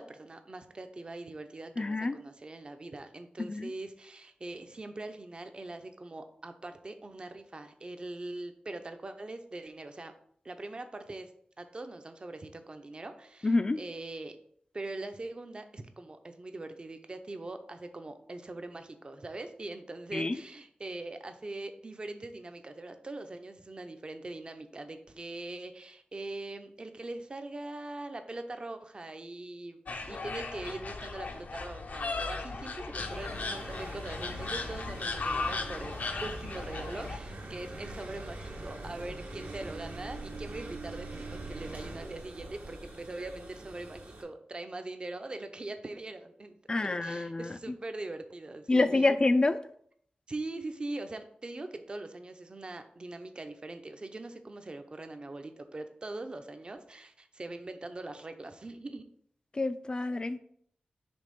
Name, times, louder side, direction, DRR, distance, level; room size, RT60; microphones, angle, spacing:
voice 1, 0.0-10.1 10.4-11.3 11.6-14.4 14.7-29.8 30.1-49.0 50.3-59.1, right 2 dB, 35° right, 7 dB, 0.6 m, -42 dB
voice 2, 1.8-2.2 3.4-3.7 13.4-13.8 20.1-20.4 46.7-47.7 48.7-49.6 59.5-60.4, left 2 dB, 30° left, 12 dB, 0.4 m, -27 dB
sound 1, 29.9-37.2, left 3 dB, 65° left, 0.7 m, -37 dB
sound 2, 32.9-44.2, right 2 dB, 75° right, 1.2 m, -43 dB
5.2 x 3.4 x 5.3 m, 0.65 s
wide cardioid pair, 115°, 3 cm